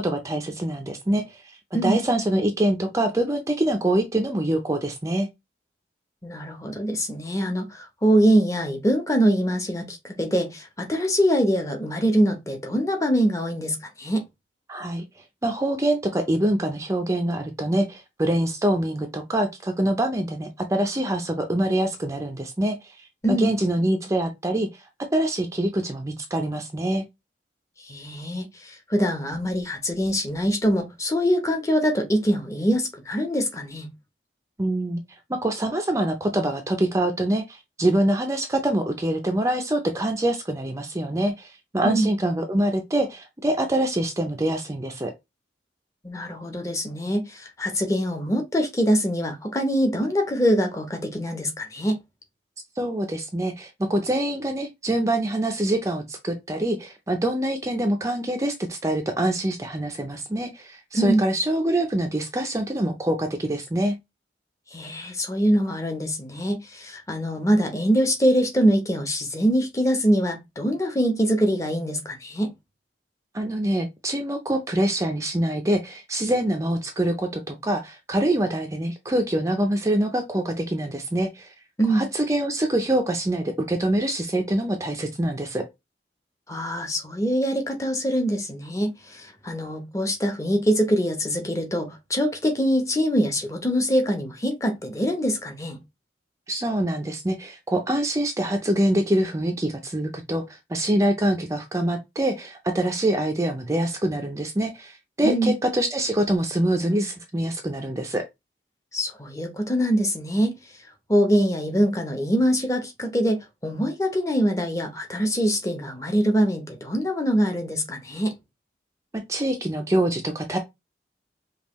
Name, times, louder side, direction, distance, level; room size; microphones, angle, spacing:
voice 1, 0.0-5.3 14.7-15.0 15.4-23.0 23.3-24.8 25.1-27.0 34.6-35.0 35.3-45.1 52.8-63.9 73.3-81.5 81.9-85.6 96.5-108.2 119.1-120.6, right 1 dB, 20° right, 0.5 m, -25 dB
voice 2, 6.2-14.3 23.2-23.5 27.8-33.9 41.8-42.1 46.0-52.0 60.9-61.2 64.7-72.5 81.8-82.1 86.5-95.8 105.2-105.5 108.9-110.6 111.1-118.4, equal, 20° left, 0.8 m, -23 dB
5.3 x 2.4 x 3.0 m
head